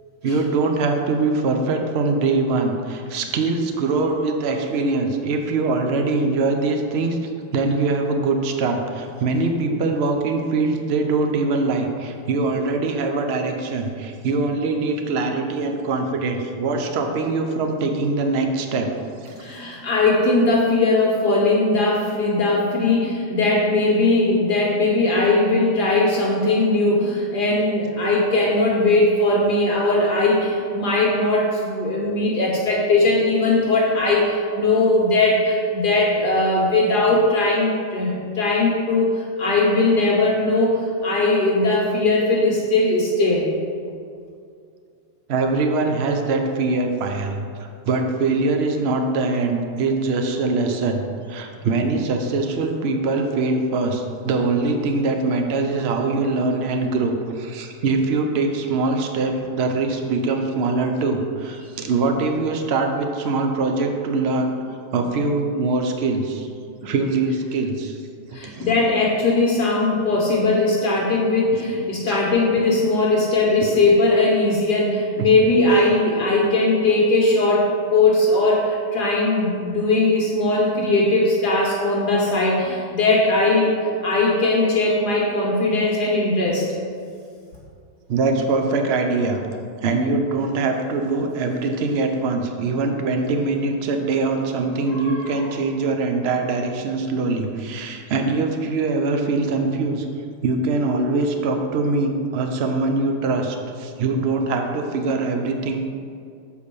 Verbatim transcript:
You don't have to be perfect from day one. Skills grow with experience. If you already enjoy these things, then you have a good start. Many people work in fields they don't even like. You already have a direction. You only need clarity and confidence. What's stopping you from taking the next step? I think the fear of falling, the free, the free that maybe that maybe I will try something new and I cannot wait for me or I might not meet expectation. Even thought I know that that uh, without trying trying to I will never know. I the fear will still stay. Everyone has that fear, Payal. But failure is not the end, it's just a lesson. Many successful people fail first. The only thing that matters is how you learn and grow. If you take small steps, the risk becomes smaller too. What if you start with small project to learn a few more skills, few new skills? That actually sound possible. Starting with starting with a small step is safer and easier. Maybe i i can take a short course or trying doing a small creative task on the side that i i can check my confidence and interest. That's perfect idea. And you don't have to do everything at once. Even twenty minutes a day on something new can change your entire direction slowly. And if you ever feel confused, you can always talk to me or someone you trust. You don't have to figure everything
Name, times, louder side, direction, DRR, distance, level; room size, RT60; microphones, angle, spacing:
voice 1, 0.2-18.9 19.2-19.3 45.3-64.6 64.9-66.5 66.8-68.0 68.4-68.8 72.1-72.2 75.2-75.3 88.1-89.4 89.8-100.1 100.4-105.8, right 3 dB, 55° right, 4 dB, 0.7 m, -23 dB
voice 2, 19.4-43.5 68.3-86.7 94.9-95.4, left 2 dB, 65° left, -3 dB, 1.6 m, -19 dB
7.1 x 4.6 x 6.9 m, 2.3 s
omnidirectional pair, 2.0 m